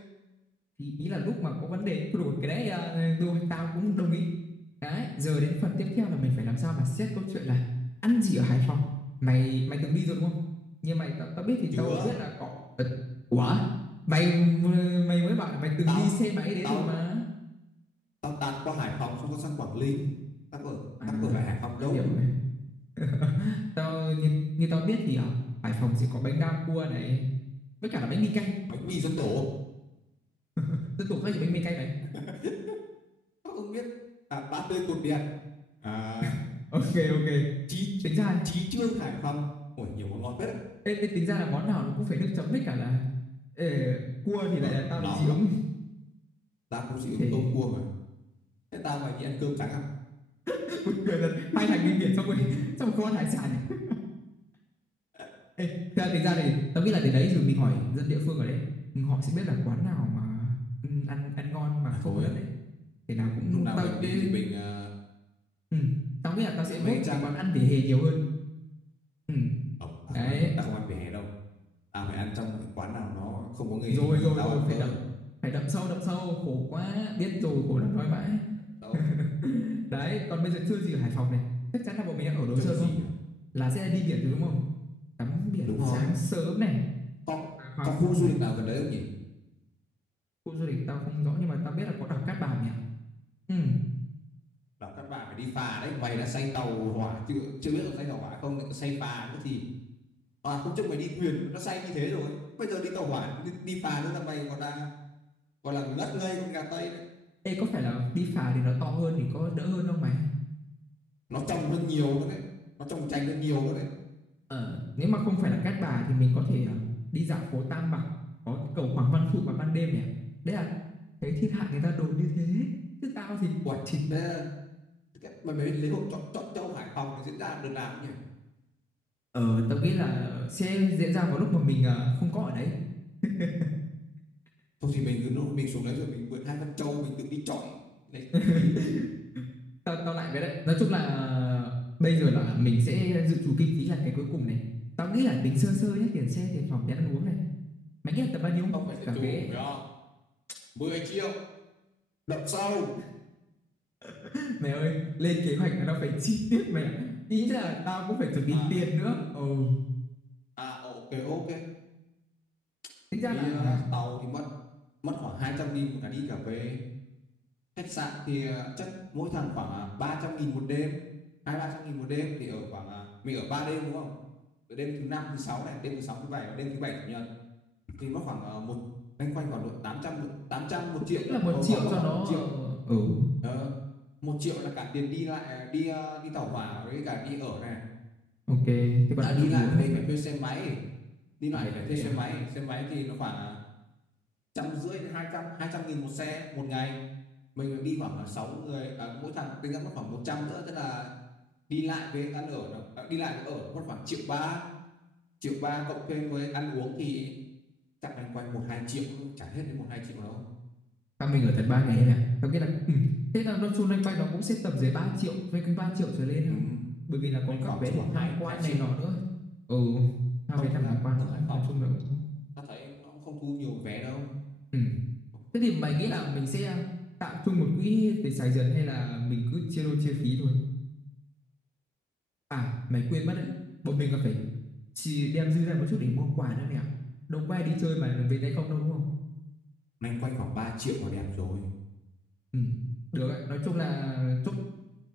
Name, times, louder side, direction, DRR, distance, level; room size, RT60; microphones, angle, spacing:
voice 1, 0.8-4.3 4.8-7.6 8.0-8.9 9.2-10.4 10.8-12.5 12.8-12.9 13.3-13.6 14.1-17.2 21.0-21.4 21.8-22.4 23.0-24.3 24.6-25.3 25.6-27.2 27.8-28.6 30.6-31.9 36.2-36.3 36.7-37.5 38.0-38.5 40.9-43.0 43.6-44.0 44.2-45.5 47.2-47.5 50.5-54.0 55.6-55.7 56.0-58.6 58.9-60.5 60.8-62.5 63.1-64.3 65.7-65.9 66.2-68.2 69.3-69.6 70.1-70.5 73.9-74.9 75.4-78.5 78.9-81.4 81.8-83.0 83.5-84.6 85.2-86.8 87.6-88.4 90.5-92.7 93.5-93.8 107.4-110.3 114.5-116.8 117.1-118.0 118.5-120.1 120.4-120.7 121.2-122.7 123.0-123.5 123.9-124.0 129.3-132.7 133.2-133.7 138.3-139.1 139.3-139.4 139.9-141.7 142.0-144.6 145.0-147.4 148.0-148.7 149.1-149.5 154.0-159.8 163.1-163.9 181.3-183.3 188.5-189.8 191.5-192.2 211.2-213.1 213.3-216.6 217.1-219.2 219.7-220.1 220.5-222.3 224.7-225.0 225.5-226.8 227.2-230.6 232.5-233.5 233.8-234.4 235.0-236.9 237.3-239.0 242.5-242.8 243.1-244.5, left 1 dB, 10° left, -1 dB, 2.6 m, -28 dB
voice 2, 11.7-12.1 15.9-16.0 16.6-16.9 18.2-20.2 20.5-20.8 21.2-22.1 28.7-29.4 31.3-31.4 32.1-32.8 33.4-33.8 34.3-35.3 35.8-36.4 37.7-37.9 38.4-39.5 39.8-40.5 44.6-45.3 46.7-47.9 48.7-49.8 51.7-51.9 55.2-55.3 61.9-62.4 63.5-64.9 66.7-67.4 69.8-71.3 71.9-75.0 77.5-77.9 78.8-79.0 82.6-83.1 84.3-84.6 85.7-86.1 87.3-87.4 87.8-89.1 94.8-99.6 100.4-104.9 105.6-107.0 111.3-112.4 112.9-113.9 123.6-123.8 124.1-124.4 125.2-128.2 134.8-138.2 138.6-139.0 148.7-149.8 150.7-151.4 152.3-152.9 158.5-158.7 160.6-161.6 163.3-164.4 165.0-166.8 167.8-168.9 169.1-171.0 171.5-174.1 174.7-177.2 178.0-178.8 179.2-182.4 183.4-183.7 184.2-187.8 189.2-190.8 191.4-193.6 194.5-197.0 197.6-201.1 201.7-204.6 205.4-207.3 208.0-210.5 216.5-216.8 217.4-218.8 220.6-220.9 221.2-221.9 222.6-224.4 225.7-226.0 233.4-233.5 240.0-241.7, left 3 dB, 45° left, -1 dB, 3.1 m, -33 dB
21.0 x 8.8 x 4.0 m, 0.93 s
cardioid pair, 90°, 20 cm